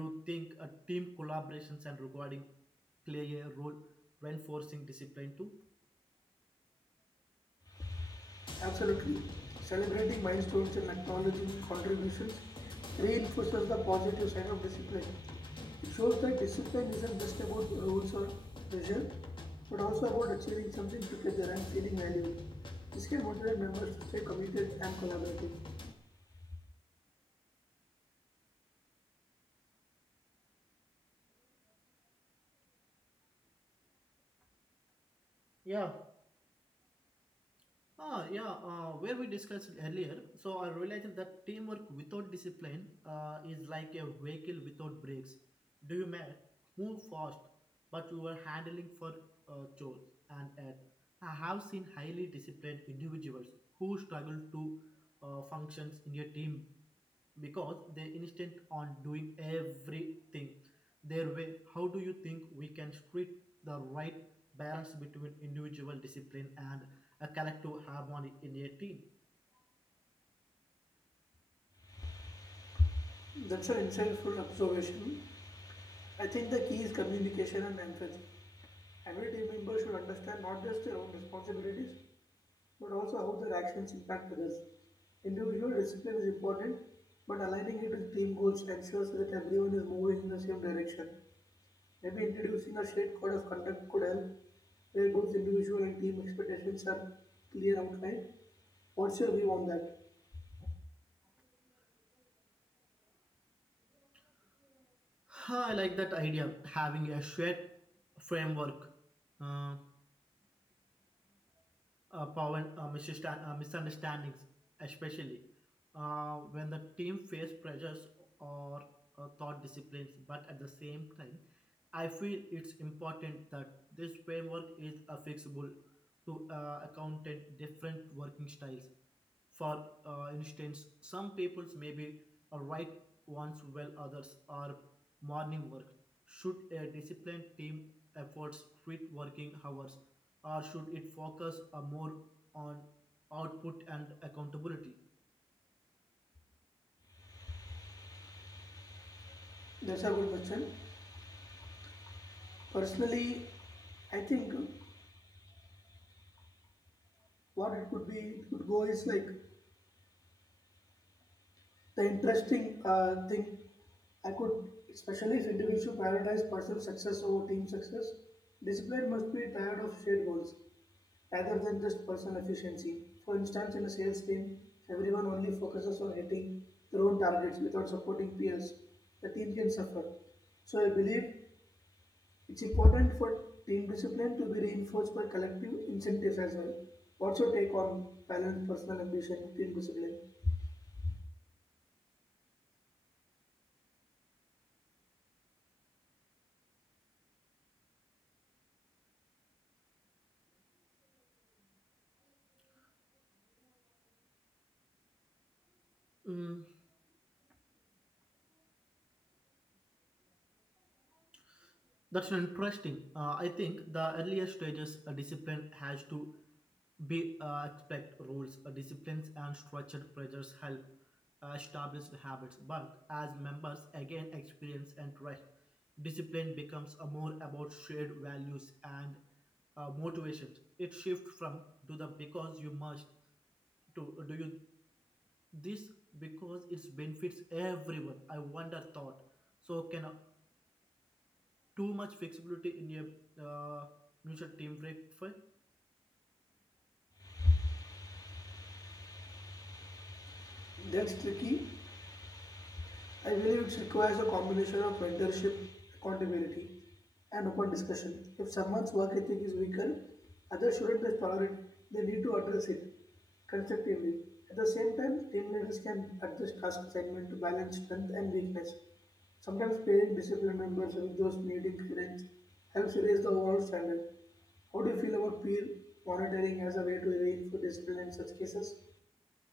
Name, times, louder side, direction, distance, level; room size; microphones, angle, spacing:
voice 1, 0.0-2.5 3.1-3.8 4.2-5.5 35.7-36.0 38.0-45.4 45.8-46.4 46.8-47.4 47.9-49.2 49.5-50.0 50.3-50.8 51.2-53.5 53.8-54.8 55.2-56.7 57.4-60.5 61.0-63.3 63.6-64.2 64.5-66.9 67.2-69.0 104.8-104.9 105.3-107.7 108.2-108.9 109.4-109.8 112.1-114.4 114.8-115.4 115.9-118.9 119.2-121.4 121.9-125.8 126.3-128.9 129.6-132.2 132.5-133.0 133.3-134.8 135.2-135.9 136.3-137.9 138.1-140.0 140.4-142.2 142.5-142.9 143.3-145.0 206.2-206.7 211.3-211.7 212.1-216.4 217.0-220.9 221.4-225.4 226.0-229.2 229.8-233.1 234.0-234.6 235.5-239.2 239.6-240.2 241.8-243.9 244.2-245.4, equal, 10° right, 2.0 m, -42 dB
voice 2, 7.7-18.4 18.7-19.1 19.7-22.4 22.9-25.5 71.9-82.0 82.8-84.6 85.2-86.8 87.3-91.1 92.0-94.3 94.9-97.0 97.5-98.3 99.0-99.9 147.3-155.1 157.6-159.4 162.0-163.6 164.2-168.1 168.6-170.5 171.3-173.0 173.3-174.6 174.9-176.6 176.9-178.7 179.2-180.1 180.7-181.3 182.5-186.8 187.2-190.2 191.0-191.1 247.2-256.7 257.3-260.0 260.5-261.6 261.9-262.8 263.5-264.2 264.5-268.7 269.4-272.2 272.7-274.0 274.7-275.8 276.1-278.7, left 1 dB, 35° left, 2.8 m, -35 dB
sound 1, 8.5-25.9, left 2 dB, 55° left, 2.9 m, -45 dB
17.0 x 12.5 x 6.7 m
wide cardioid pair, 100°, 10 cm